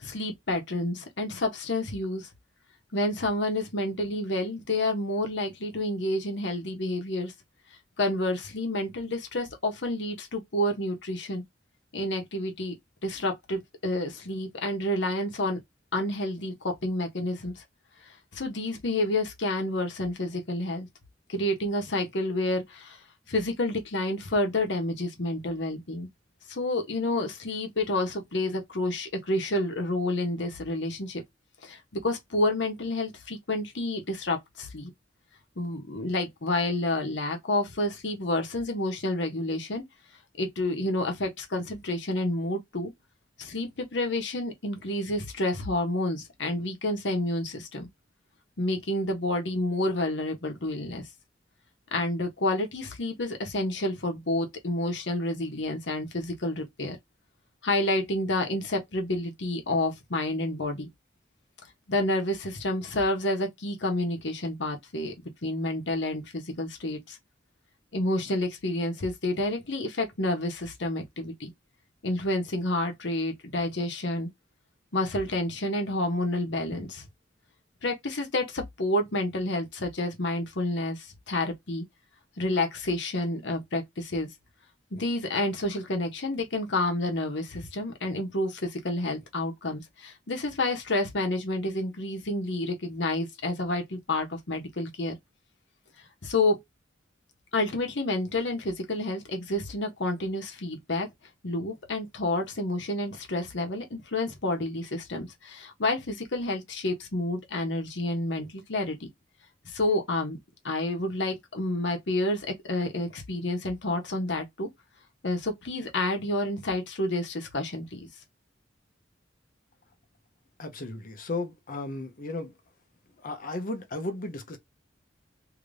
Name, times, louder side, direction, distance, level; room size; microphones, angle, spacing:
voice 1, 0.0-2.3 2.9-7.3 8.0-11.4 11.9-12.7 13.0-15.6 15.9-17.6 18.3-20.9 21.3-23.0 23.3-26.1 26.5-31.2 31.6-34.9 35.6-39.8 40.4-42.9 43.4-47.9 48.6-51.0 51.9-57.0 57.6-60.9 61.9-65.1 65.4-67.2 67.9-71.5 72.0-74.3 74.9-77.0 77.8-81.8 82.4-84.3 84.9-95.2 96.2-96.6 97.5-101.1 101.4-109.1 109.6-110.4 110.6-114.7 115.2-118.1, left 1 dB, 65° left, 1.0 m, -29 dB
voice 2, 120.6-122.5 123.2-124.6, left 2 dB, 45° left, 0.8 m, -35 dB
2.9 x 2.6 x 3.2 m
head